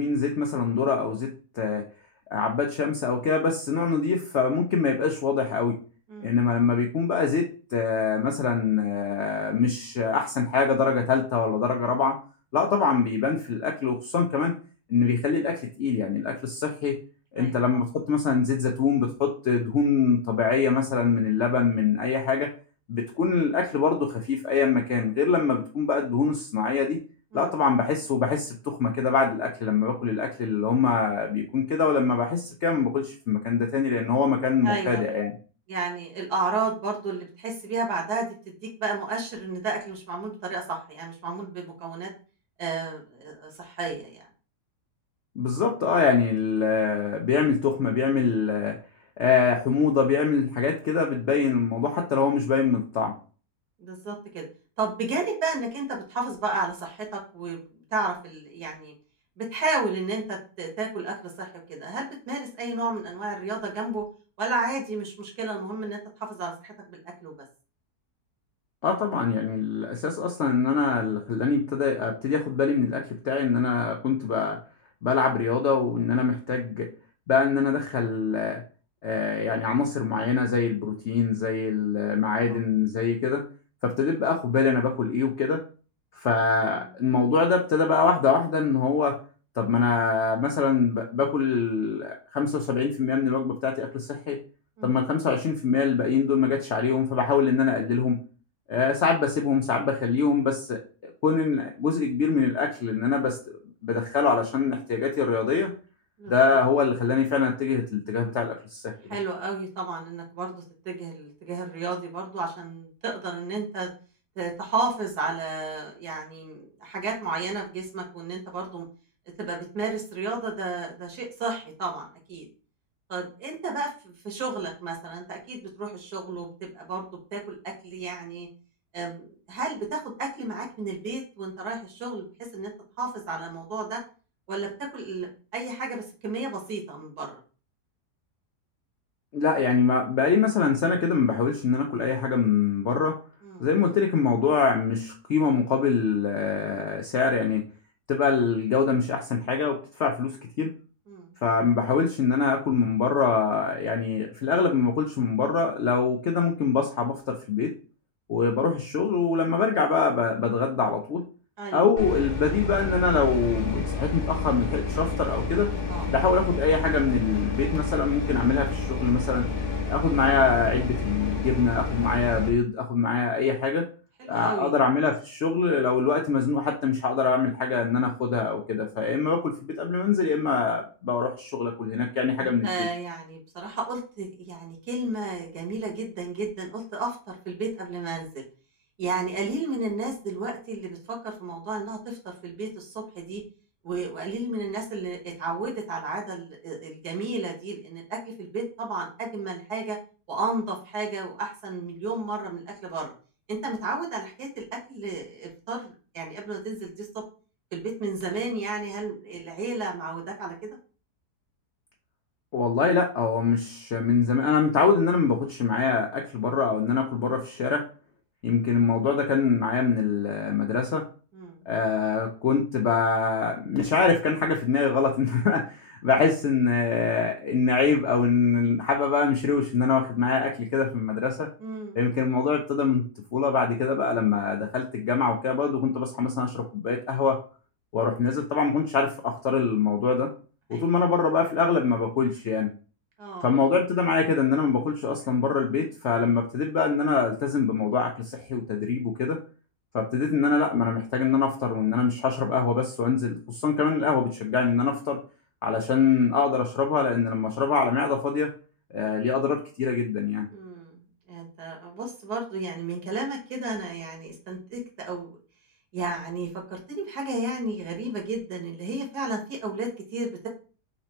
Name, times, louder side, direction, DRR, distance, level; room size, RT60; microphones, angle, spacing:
voice 1, 0.0-1.9 2.3-5.8 6.2-12.2 12.5-14.5 14.9-17.0 17.3-22.5 22.9-27.0 27.3-35.3 45.4-48.8 49.2-53.2 68.8-74.6 75.0-76.9 77.3-78.6 79.0-83.5 83.8-85.6 86.2-89.2 89.6-94.4 94.8-98.2 98.7-105.7 106.3-109.2 139.3-143.2 143.6-147.6 148.1-150.7 151.4-157.7 158.3-161.2 161.7-165.7 166.1-169.5 169.9-173.9 174.3-182.9 212.5-217.9 218.4-221.1 221.7-231.5 232.0-233.0 233.3-237.4 237.9-240.3 240.7-242.7 243.4-249.4 249.9-255.2 255.6-258.5 258.9-260.5, left 6 dB, 70° left, 4 dB, 0.6 m, -24 dB
voice 2, 6.1-6.5 17.4-17.6 27.3-27.6 34.6-35.0 35.7-42.1 42.6-44.2 53.8-54.5 54.8-58.9 59.4-64.1 64.4-67.3 82.4-82.6 86.6-86.9 94.8-95.0 106.2-106.3 109.1-113.9 114.4-118.9 119.4-122.5 123.1-127.6 127.8-128.5 128.9-132.3 132.5-132.7 133.0-134.0 134.5-137.3 143.4-143.7 151.1-151.3 161.6-161.9 165.9-166.1 174.2-174.7 182.4-188.4 189.0-193.4 193.8-200.0 200.3-203.1 203.5-207.2 207.7-210.8 221.3-221.7 231.6-232.0 240.7-240.9 243.2-243.5 260.5-265.3 265.9-270.5, right 3 dB, 70° right, 1 dB, 1.7 m, -32 dB
sound 1, 162.0-172.5, left 4 dB, 35° left, 0.9 m, -30 dB
4.0 x 2.7 x 4.3 m, 0.37 s
omnidirectional pair, 1.7 m